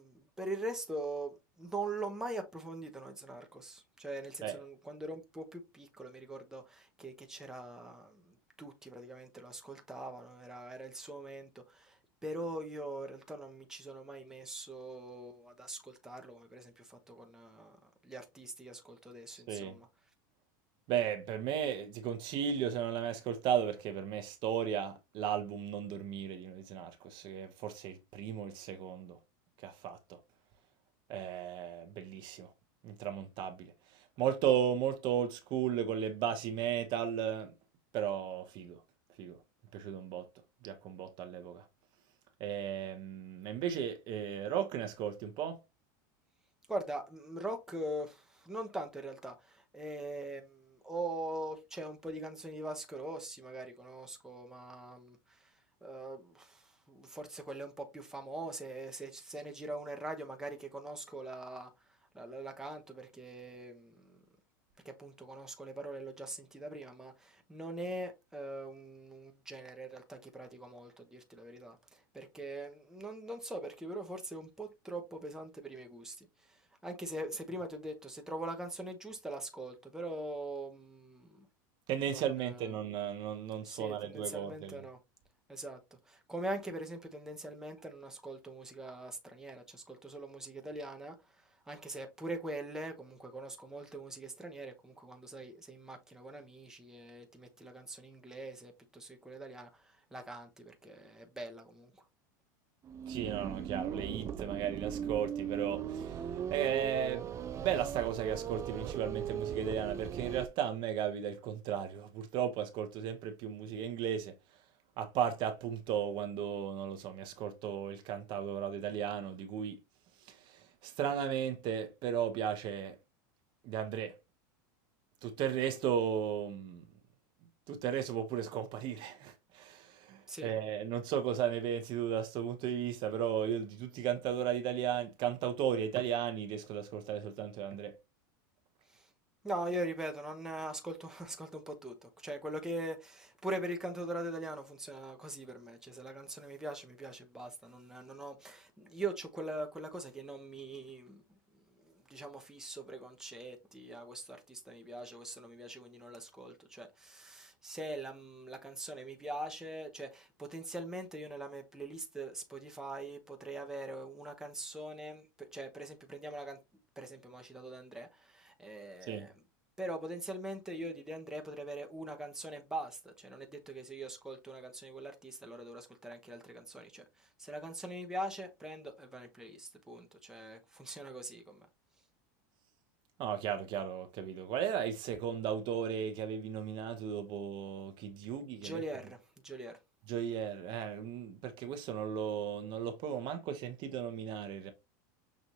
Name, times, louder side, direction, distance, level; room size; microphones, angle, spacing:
voice 1, 0.0-19.9 46.7-55.5 55.8-61.7 62.1-64.2 64.8-81.5 82.1-82.7 83.6-85.0 85.5-101.9 130.3-130.5 138.9-139.1 139.4-151.2 151.8-166.6 167.0-169.3 169.8-181.7 188.6-189.8, right 1 dB, 5° right, 0.8 m, -42 dB
voice 2, 20.9-29.2 29.6-30.0 31.1-32.5 32.8-37.5 37.9-38.8 39.2-39.4 39.7-40.3 40.6-41.6 42.4-45.6 81.9-84.8 103.1-114.3 115.0-119.8 120.3-123.0 123.6-124.1 125.2-126.8 127.7-137.9 169.1-169.3 183.2-188.8 190.1-194.7, right 9 dB, 50° right, 0.8 m, -35 dB
sound 1, 102.8-110.5, right 9 dB, 25° right, 0.4 m, -38 dB
6.2 x 2.6 x 2.7 m
supercardioid pair, 115°, 11 cm